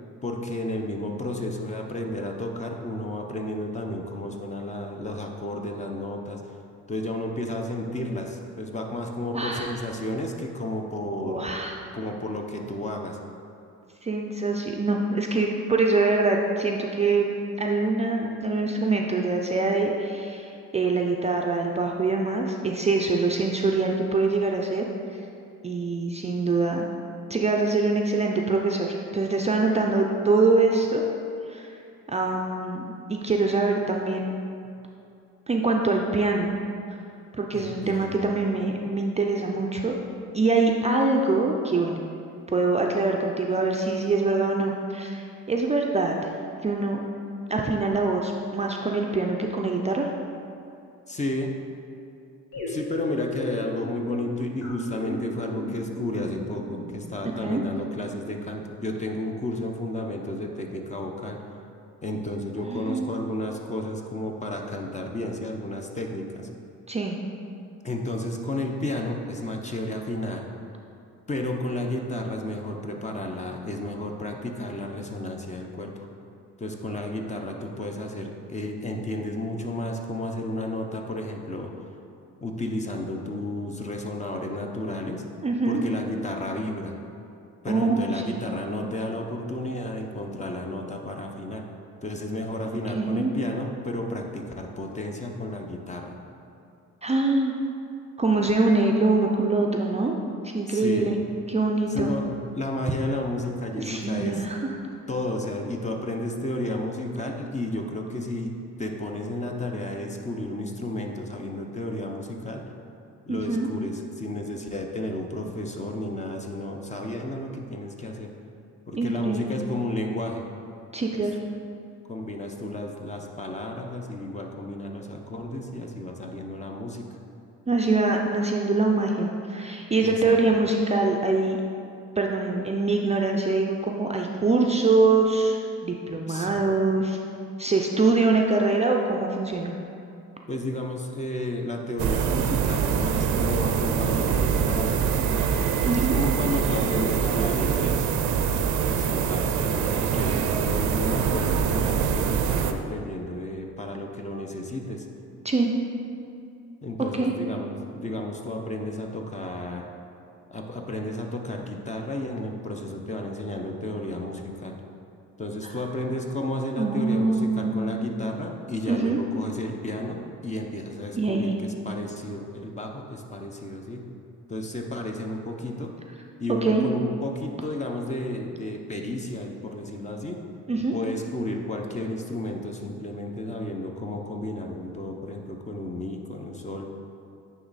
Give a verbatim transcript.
porque en el mismo proceso de aprender a tocar uno va aprendiendo también cómo suenan la- los acordes, las notas, entonces ya uno empieza a sentirlas, pues va más como por sensaciones que como por, como por lo que tú hagas. Sensación, no, es que por eso de verdad siento que alguna, algún instrumento, ya sea de eh, la guitarra, el bajo y demás, es eso, lo sensorial que puede llegar a ser y sin duda sé que vas a ser un excelente profesor. Entonces te estoy anotando todo esto, am, y quiero saber también en cuanto al piano, porque ese es un tema que Sí. también me, me interesa mucho y hay algo que, bueno, puedo aclarar contigo a ver si, si es verdad o no. ¿Es verdad que uno afina la voz más con el piano que con la guitarra? Sí, sí, pero mira que hay algo muy bonito y y justamente fue algo que descubrí hace poco, que estaba también Ajá. dando clases de canto. Yo tengo un curso en fundamentos de técnica vocal, entonces yo conozco algunas cosas como para cantar bien, sí, algunas técnicas. Sí. Entonces con el piano es más chévere afinar, pero con la guitarra es mejor prepararla, es mejor practicar la resonancia del cuerpo. Entonces con la guitarra tú puedes hacer, eh, entiendes mucho más cómo hacer una nota, por ejemplo, utilizando tus resonadores naturales, Ujú. porque la guitarra vibra, pero entonces la Ok. guitarra no te da la oportunidad de encontrar la nota para afinar. Entonces es mejor Ok. afinar con el piano, pero practicar potencia con la guitarra. ¡Ah! ¿Cómo se une lo uno con lo otro, no? Es increíble. Sí, Qué bonito. solo la magia de la música, Jessica, Sí. es todo, o sea, y tú aprendes teoría musical y yo creo que si te pones en la tarea de descubrir un instrumento sabiendo teoría musical, lo Ujú. descubres sin necesidad de tener un profesor ni nada, sino sabiendo lo que tienes que hacer, porque la música es Increíble. como un lenguaje, Sí, claro. es, combinas tú las, las palabras y igual combinas los acordes y así va saliendo la música. Así va naciendo la magia. Y esa teoría Exacto. musical, hay, perdón, en, en mi ignorancia digo como hay cursos, diplomados, se estudia una carrera o cómo funciona. Pues digamos, eh, la teoría musical es más como acompañamiento para la música. Es Ujú. como cuando tú aprendes a hablar inglés, pues para tener cualquier idioma, pues es como más necesario dependiendo de para lo que lo necesites. Sí, ok. Entonces, digamos, digamos, tú aprendes a tocar, ap- aprendes a tocar guitarra y en el proceso te van enseñando teoría musical. Entonces tú aprendes cómo hacer la teoría musical con la Oh, guitarra y ya ujú. luego coges el piano y empiezas a Y descubrir que es ahí, parecido, el bajo es parecido, ¿sí? Entonces se parecen un poquito y ok. uno con un poquito, digamos, de, de pericia, por decirlo así, Ujú. puede descubrir cualquier instrumento simplemente sabiendo cómo combinarlo todo, por ejemplo, con un mi, con un sol.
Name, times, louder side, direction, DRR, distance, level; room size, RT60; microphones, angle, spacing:
voice 1, 0.2-6.4 6.9-11.5 11.9-13.2 37.5-38.2 51.1-51.5 52.7-61.4 62.0-66.5 67.8-70.5 71.3-76.1 76.6-81.7 82.4-85.2 85.7-87.0 87.6-91.6 92.0-96.2 100.7-101.2 101.9-104.4 105.1-108.5 108.8-112.7 113.3-118.3 118.9-120.5 121.1-121.2 122.1-127.0 130.0-130.4 136.3-136.6 140.5-145.4 145.9-155.1 156.8-159.8 160.5-164.8 165.4-174.0 174.5-175.9 176.4-180.4 180.9-186.9, left 1 dB, 25° left, 2 dB, 0.7 m, -32 dB
voice 2, 9.3-9.8 11.2-11.8 14.0-24.9 25.6-26.9 27.3-31.0 31.5-31.7 32.1-34.4 35.5-36.6 37.3-39.9 40.3-42.0 42.5-46.3 46.6-47.0 47.5-50.1 57.4-57.6 62.6-63.1 66.9-67.2 85.4-85.8 87.7-88.4 92.9-93.3 97.0-97.5 98.2-100.2 100.4-101.2 101.5-102.1 103.8-104.6 113.3-113.7 118.9-119.4 120.9-121.3 127.7-131.6 132.2-137.2 137.6-139.7 145.8-146.2 155.4-155.7 157.1-157.3 166.8-168.0 168.9-169.2 171.2-171.5 176.5-176.9 180.7-180.9, right 3 dB, 20° right, 1 dB, 0.4 m, -24 dB
sound 1, 52.5-58.0, left 2 dB, 85° left, 1.4 m, -36 dB
sound 2, 142.0-152.7, right 7 dB, 75° right, 0.5 m, -24 dB
9.3 x 3.1 x 4.1 m, 2.6 s
cardioid pair, 90°, 30 cm